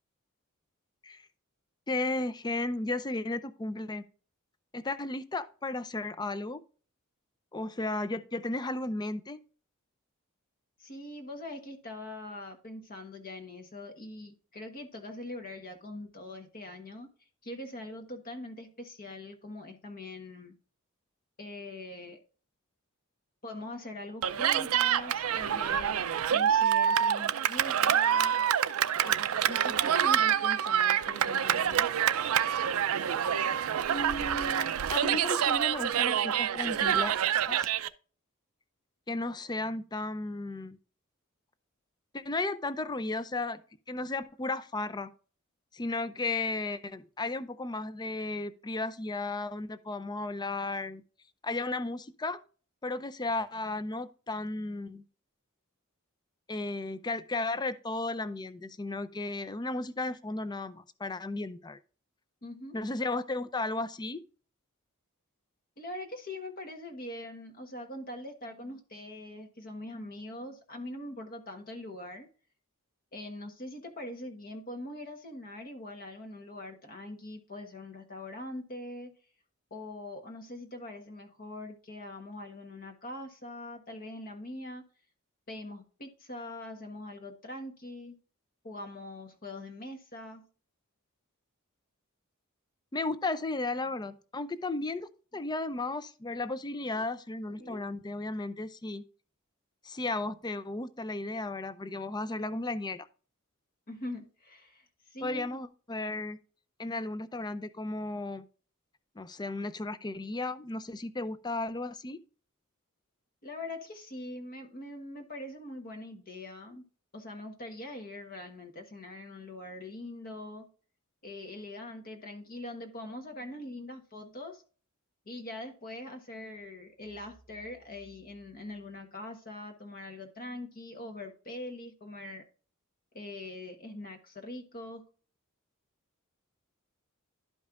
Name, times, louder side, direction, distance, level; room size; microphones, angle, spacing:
voice 1, 1.9-4.0 4.7-6.6 7.5-9.4 33.9-37.1 37.5-37.7 39.1-40.8 42.1-43.6 43.9-45.1 45.7-51.0 51.4-52.4 52.8-55.0 56.5-61.8 62.7-64.2 92.9-99.0 99.8-103.1 105.2-106.4 106.8-108.4 109.2-112.2, left 2 dB, 20° left, 0.5 m, -34 dB
voice 2, 10.8-17.1 17.4-20.6 21.4-22.2 23.4-28.4 29.0-31.9 62.4-62.8 65.8-72.3 73.1-79.1 79.7-84.8 85.5-88.1 88.6-90.5 96.9-97.1 97.5-98.1 103.9-105.6 113.4-116.9 117.1-120.7 121.2-124.6 125.3-132.4 133.1-135.0, left 1 dB, 40° left, 1.2 m, -43 dB
Cheering, 24.2-37.9, right 9 dB, 70° right, 0.4 m, -27 dB
12.0 x 5.3 x 2.5 m
head